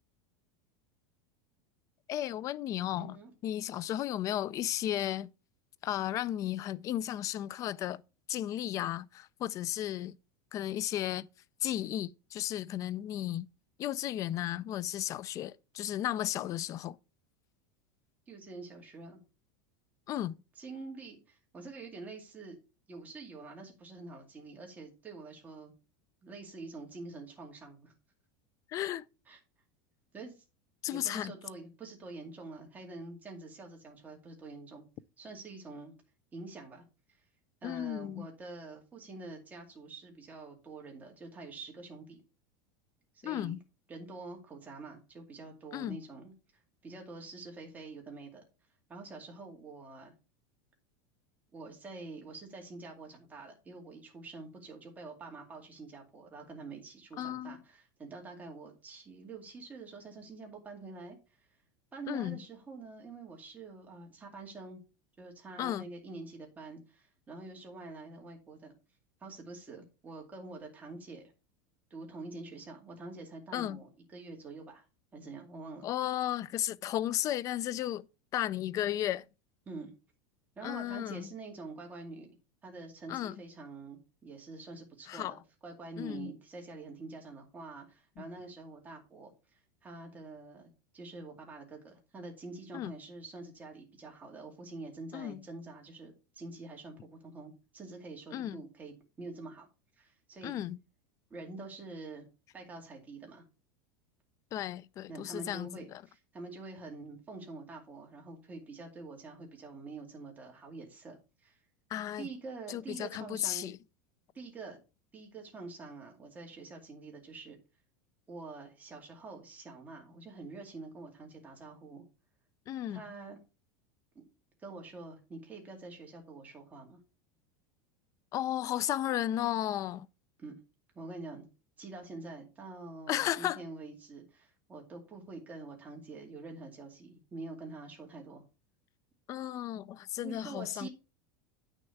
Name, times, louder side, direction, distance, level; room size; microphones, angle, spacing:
voice 1, 2.1-5.3 5.8-8.0 8.3-10.2 10.5-11.3 11.6-13.5 13.8-17.0 20.1-20.4 28.7-29.0 30.8-31.3 37.6-38.3 43.2-43.6 45.7-46.0 57.2-57.6 62.1-62.4 65.6-65.9 73.5-73.8 75.8-78.0 78.3-79.2 80.6-81.3 83.1-83.4 85.1-85.4 86.0-86.3 88.2-88.3 92.7-92.9 95.1-95.4 98.3-98.6 100.4-100.8 104.5-105.7 111.9-112.3 112.7-113.8 122.7-123.0 128.3-130.1 133.1-133.6 139.3-140.9, left 12 dB, 30° left, 0.4 m, -34 dB
voice 2, 2.9-3.3 18.3-19.2 20.6-22.6 22.9-25.7 26.2-27.9 29.3-29.4 30.1-30.4 30.9-34.8 35.2-36.0 36.3-36.8 37.6-42.2 43.2-43.6 43.9-46.3 46.8-48.4 48.9-50.1 51.5-61.2 61.9-64.8 65.2-68.7 69.2-71.2 71.9-74.8 75.1-75.9 79.7-79.9 80.6-82.3 82.6-99.7 100.0-100.6 101.3-102.3 102.5-103.4 105.1-111.6 112.2-113.7 114.3-114.8 115.1-117.6 118.3-122.0 122.9-123.4 124.1-124.2 124.6-127.0 130.4-130.5 130.9-131.5 131.8-138.4 140.2-140.9, right 3 dB, 15° right, 2.3 m, -46 dB
8.9 x 6.3 x 4.6 m
supercardioid pair, 155°, 12 cm